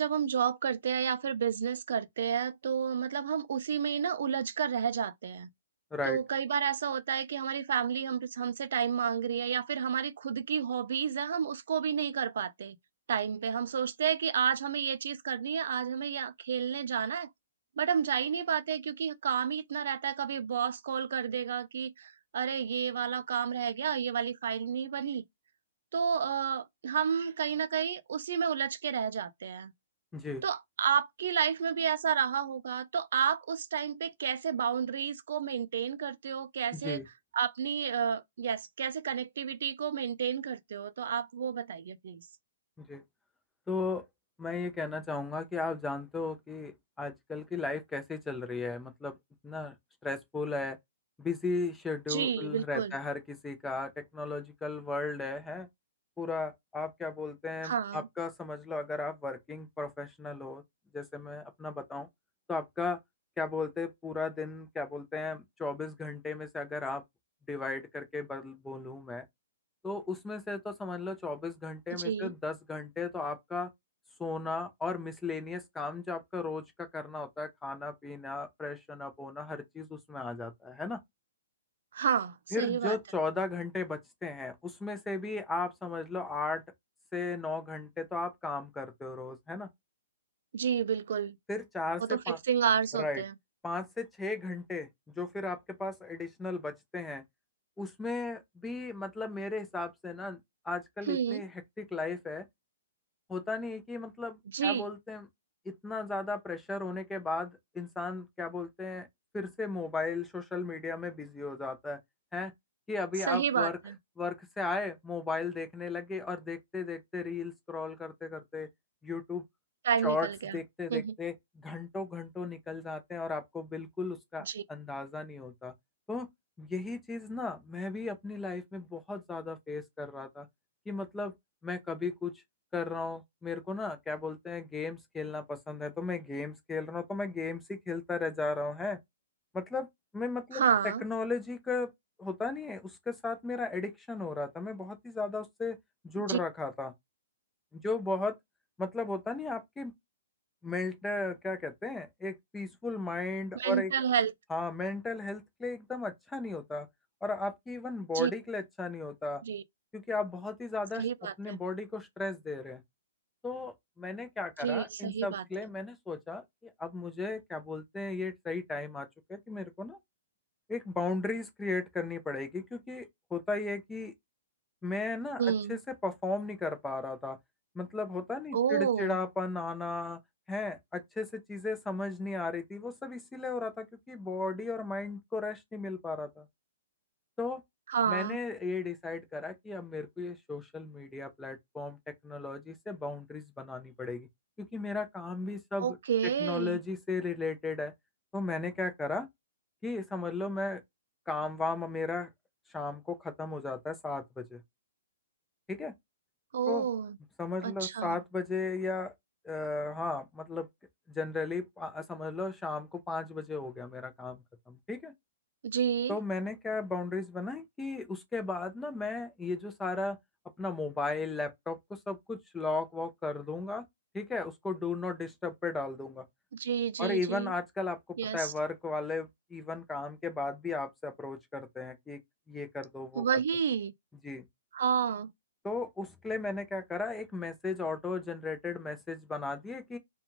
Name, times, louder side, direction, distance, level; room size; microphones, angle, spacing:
voice 1, 0.0-5.5 6.0-12.8 13.1-17.3 17.8-25.2 25.9-29.7 30.4-37.0 37.3-42.2 52.1-52.9 57.6-58.1 72.0-72.3 81.9-83.0 90.5-91.4 92.1-93.3 101.1-101.4 104.5-104.9 113.3-113.9 119.8-120.6 120.9-121.1 124.4-124.6 140.5-141.0 146.3-146.4 153.6-154.3 158.1-158.3 159.5-159.6 161.0-161.6 164.6-165.4 175.4-175.8 178.5-179.2 187.9-188.4 195.8-196.8 206.5-207.2 207.6-208.2 215.6-216.2 226.5-227.5 228.2-228.5 233.2-233.9 234.7-235.3, right 8 dB, 65° right, 0.4 m, -30 dB
voice 2, 30.1-30.4 36.7-37.0 42.8-43.0 43.7-44.1 44.4-49.1 49.4-49.7 50.0-50.8 51.2-55.7 56.2-60.6 60.9-62.1 62.5-63.0 63.4-67.0 67.5-69.2 69.8-73.7 74.2-81.0 82.5-86.6 87.1-89.7 91.5-92.4 93.0-93.2 93.6-94.9 95.2-97.2 97.8-100.4 100.6-102.4 103.3-105.3 105.7-109.1 109.3-112.0 112.3-112.5 112.9-113.8 114.2-118.7 119.0-119.4 120.0-120.3 120.5-121.3 121.6-125.7 126.1-126.3 126.6-130.5 130.9-131.3 131.6-132.3 132.7-139.0 139.5-139.9 140.1-140.6 141.0-141.9 142.2-145.8 146.0-146.9 147.7-148.4 148.8-149.9 150.6-153.9 154.5-156.9 157.2-159.4 159.9-161.1 161.4-162.8 163.4-170.0 170.7-174.1 174.8-177.4 177.7-180.2 180.5-186.5 187.4-187.6 188.1-194.3 194.6-196.0 196.2-197.9 198.3-199.3 199.8-200.8 201.3-202.3 202.7-204.6 205.7-205.9 206.7-206.8 207.4-209.1 209.4-210.7 211.1-215.1 216.1-220.2 220.6-223.8 224.1-226.2 227.0-228.0 228.3-232.2 232.5-233.2 234.2-234.5 235.6-240.0, left 3 dB, 10° left, 0.6 m, -36 dB
2.4 x 2.2 x 3.0 m
hypercardioid pair, 150°, 0 cm